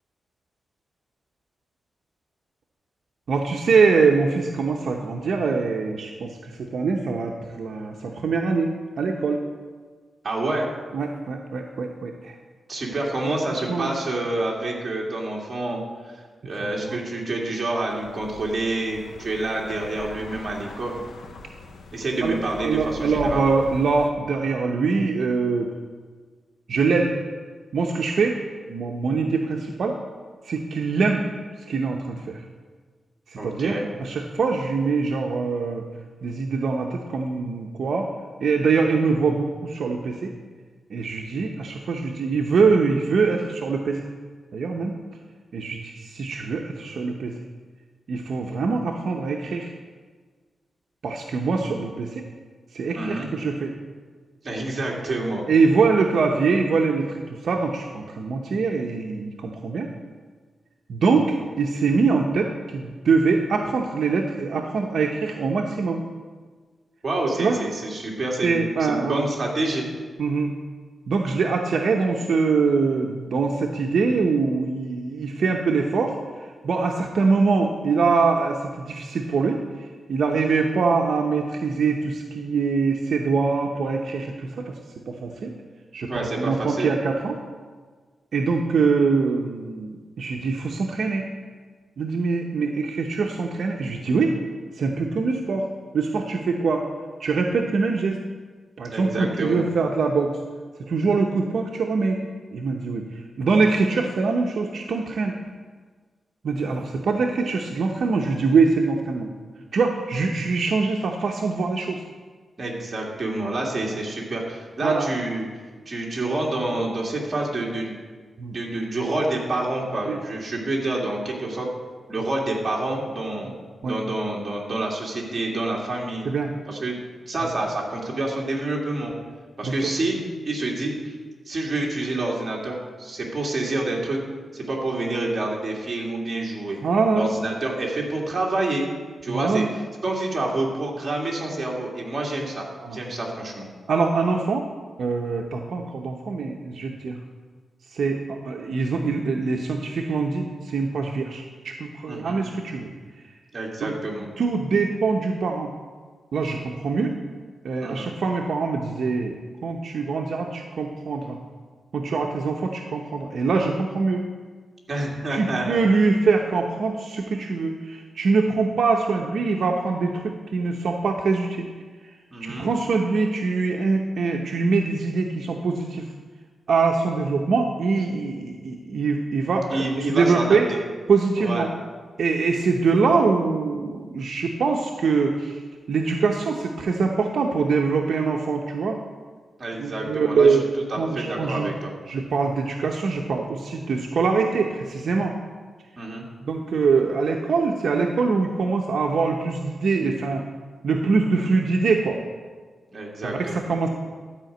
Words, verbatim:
Alors tu sais, mon fils commence à grandir et je pense que cette année, ça va être la- sa première année à l'école. Ah ouais, Ouais, ouais, ouais, ouais, ouais. super. Comment ça se passe Franchement, euh, avec euh, ton enfant? ça Euh, est-ce que va. tu, tu es du genre à le contrôler? Tu es là derrière lui, même à l'école? Essaye de me Alors, parler de alors- façon alors, générale. euh, là, derrière lui, euh, je l'aide. Moi, ce que je fais, mon, mon idée principale, c'est qu'il aime ce qu'il est en train de faire. Ok. C'est-à-dire, à chaque fois, je lui mets genre euh, des idées dans la tête comme quoi. Et d'ailleurs, il me voit beaucoup sur le P C. Et je lui dis, à chaque fois, je lui dis, il veut, il veut être sur le P C. D'ailleurs, même. Et je lui dis, si tu veux être sur le P C, il faut vraiment apprendre à écrire. Parce que moi, sur le P C, c'est écrire que Mhm. je fais. Exactement. Et il voit le clavier, il voit les lettres et tout ça, donc je suis en train de mentir et il comprend bien. Donc, il s'est mis en tête qu'il devait apprendre les lettres et apprendre à écrire au maximum. Waouh, Tu c'est, c'est, vois? c'est super. C'est Et, une, c'est une bonne euh, stratégie. mhm. Donc, je l'ai attiré dans ce, dans cette idée où il, il fait un peu l'effort. Bon, à certains moments, il a, c'était difficile pour lui. Il n'arrivait pas à maîtriser tout ce qui est ses doigts pour écrire et tout ça, parce que c'est pas facile. Je Ouais, parle c'est d'un pas enfant qui a facile. quatre ans. Et donc, euh, je lui dis, il faut s'entraîner. Il me dit, mais, mais écriture s'entraîne. Et je lui dis, oui, c'est un peu comme le sport. Le sport, tu fais quoi? Tu répètes les mêmes gestes. Par exemple, quand tu veux Exactement. faire de la boxe, c'est toujours le coup de poing que tu remets. Il m'a dit, oui. Dans l'écriture, c'est la même chose, tu t'entraînes. Il m'a dit, alors, c'est pas de l'écriture, c'est de l'entraînement. Je lui dis, oui, c'est de l'entraînement. Tu vois, je, je lui ai changé sa façon de voir les choses. Exactement. Là, c'est, c'est super. Là, Voilà. tu, tu, tu rentres dans, dans cette phase de, de, de- de- du rôle des parents, quoi. Je, je peux dire dans quelque sorte le rôle des parents dans, Oui, dans, dans, dans, dans la société, dans la c'est famille. bien. Parce que ça, ça, ça contribue à son développement. Parce Bien que sûr. si il se dit, si je veux utiliser l'ordinateur, c'est pour saisir des trucs, c'est pas pour venir regarder des films ou bien jouer. Voilà. L'ordinateur est fait pour travailler. Tu vois, c'est, Voilà. c'est comme si tu as reprogrammé son cerveau. Et moi, j'aime ça. J'aime ça, franchement. Alors, un enfant, euh, t'as pas encore d'enfant, mais je vais te dire, c'est, euh, ils ont, ils- les scientifiques l'ont dit, c'est une page vierge. Tu peux programmer ce Mhm. que tu veux. Donc, Exactement. tout dépend du parent. Là, je comprends mieux. Euh, à chaque Mhm. fois, mes parents me disaient, quand tu grandiras, tu comprendras. Quand tu auras tes enfants, tu comprendras. Et là, je comprends mieux. Tu peux lui faire comprendre ce que tu veux. Tu ne prends pas soin de lui, il va apprendre des trucs qui ne sont pas très utiles. Tu prends Mhm. soin de lui, tu lui, in- in- tu lui mets des idées qui sont positives à son développement, il, il- il- il va euh, Il, se il va développer s'adapter. Ouais. positivement. Et, et c'est de là où je pense que l'éducation, c'est très important pour développer un enfant, tu vois. Exactement. Là, je suis tout Euh, à quand fait je, quand d'accord je- avec toi. je parle d'éducation, je parle aussi de scolarité, précisément. Mhm. Donc, euh, à l'école, c'est à l'école où il commence à avoir le plus d'idées, enfin, le plus de flux d'idées, quoi. C'est vrai que ça Exactement. commence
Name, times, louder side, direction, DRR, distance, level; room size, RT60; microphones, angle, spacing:
voice 1, 3.3-8.7 9.0-9.4 10.9-12.4 13.3-13.4 13.7-13.9 16.6-17.0 22.2-22.4 22.6-25.7 26.7-27.1 27.7-28.4 28.7-30.0 30.4-31.2 31.7-32.4 33.3-35.8 36.2-38.1 38.4-40.3 40.9-44.1 44.5-45.0 45.5-47.3 48.1-49.7 51.0-52.2 52.7-53.7 55.5-59.9 60.9-66.0 67.4-67.6 68.4-69.3 70.2-70.5 71.1-76.2 76.6-79.6 80.1-84.7 85.1-85.5 85.9-87.4 88.3-91.3 92.0-94.3 94.8-95.7 95.9-96.9 97.2-98.2 98.8-100.3 100.9-102.2 102.5-105.3 106.4-109.3 109.7-112.0 114.8-115.1 118.4-118.6 120.1-120.2 123.4-123.5 123.8-124.0 126.2-126.5 129.6-129.9 136.8-137.3 139.3-139.7 142.8-143.0 143.9-144.7 145.0-147.2 147.9-152.9 153.8-153.9 154.4-155.7 156.3-157.1 157.6-161.4 161.9-164.2 165.3-171.7 172.4-176.1 176.7-180.7 181.1-181.7 182.2-185.6 185.9-189.0 189.8-190.7 191.0-191.7 192.1-195.3 196.4-200.4 200.8-202.2 203.2-203.9, right 4 dB, 65° right, 1 dB, 0.8 m, -23 dB
voice 2, 10.2-10.7 12.7-15.8 16.0-16.1 16.4-21.0 21.9-23.5 33.4-33.9 53.0-53.3 54.4-55.4 67.0-69.8 86.1-86.9 98.9-99.6 112.6-115.4 115.9-117.9 118.5-121.7 122.1-123.5 123.8-126.3 126.7-127.0 127.3-129.1 129.6-130.2 130.5-131.1 131.5-134.2 134.5-136.8 137.1-138.8 139.2-139.7 140.0-143.7 152.1-152.4 153.5-154.3 157.8-158.1 164.9-166.0 172.3-172.7 179.7-180.8 181.4-181.7 189.6-190.6 191.1-191.9 196.0-196.3 202.9-203.7, right 2 dB, 30° right, -2 dB, 2.2 m, -28 dB
cars pass by, 17.8-24.1, left 3 dB, 70° left, 0.9 m, -41 dB
12.0 x 5.1 x 7.9 m, 1.5 s
wide cardioid pair, 165°, 0 cm